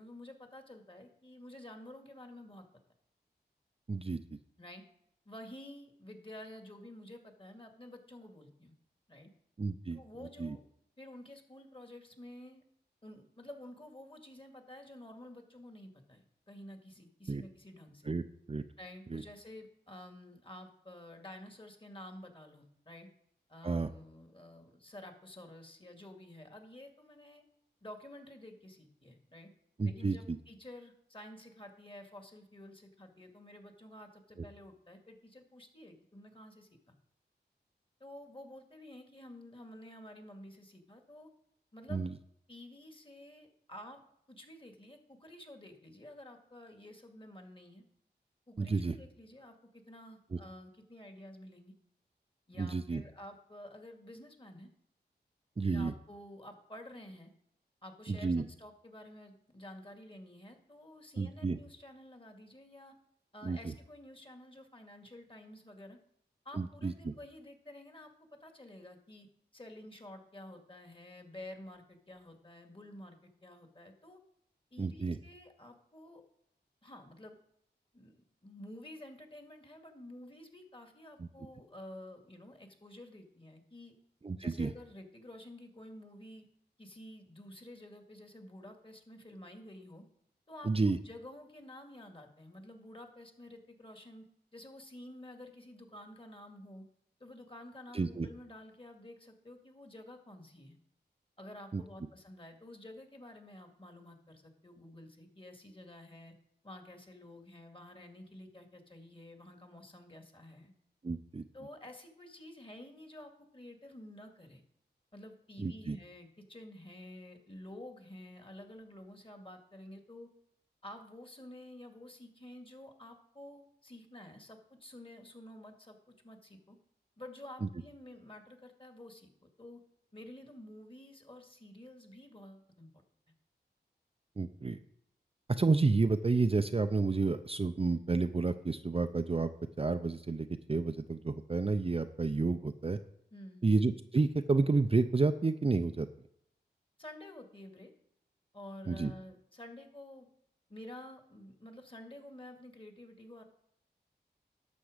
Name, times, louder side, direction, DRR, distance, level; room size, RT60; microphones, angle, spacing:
voice 1, 0.0-2.6 4.6-4.8 5.3-8.7 9.1-9.3 9.9-10.6 11.0-12.6 13.0-18.1 18.8-23.1 23.5-27.4 27.8-29.5 29.8-36.9 38.0-41.3 41.7-42.0 42.5-44.0 44.3-47.8 48.5-51.7 52.5-54.7 55.7-57.3 57.8-63.0 63.3-66.0 66.4-68.1 68.4-69.3 69.5-74.2 74.7-76.2 76.8-77.4 77.9-83.9 84.4-86.5 86.8-90.1 90.5-94.3 94.5-96.8 97.2-100.8 101.4-106.3 106.6-110.7 111.5-114.6 115.1-120.3 120.8-126.8 127.2-129.8 130.1-133.0 143.3-143.7 147.0-147.9 148.5-150.3 150.7-153.4, left 1 dB, 30° left, 4 dB, 2.1 m, -51 dB
voice 2, 3.9-4.2 9.6-10.0 10.4-10.6 17.3-17.4 18.0-18.6 19.1-19.2 23.6-23.9 29.8-30.4 41.9-42.1 48.6-49.0 50.3-50.4 52.6-53.0 55.6-55.9 58.1-58.4 61.2-61.6 63.4-63.7 66.5-67.1 74.8-75.2 81.2-81.3 84.2-84.7 90.6-91.0 97.9-98.3 101.7-101.8 111.0-111.4 115.6-116.0 127.6-127.7 134.4-134.8 135.5-139.5 139.8-143.0 143.6-146.1 148.9-149.1, right 3 dB, 30° right, 8 dB, 0.6 m, -30 dB
11.5 x 7.0 x 5.0 m, 0.73 s
cardioid pair, 45°, 18 cm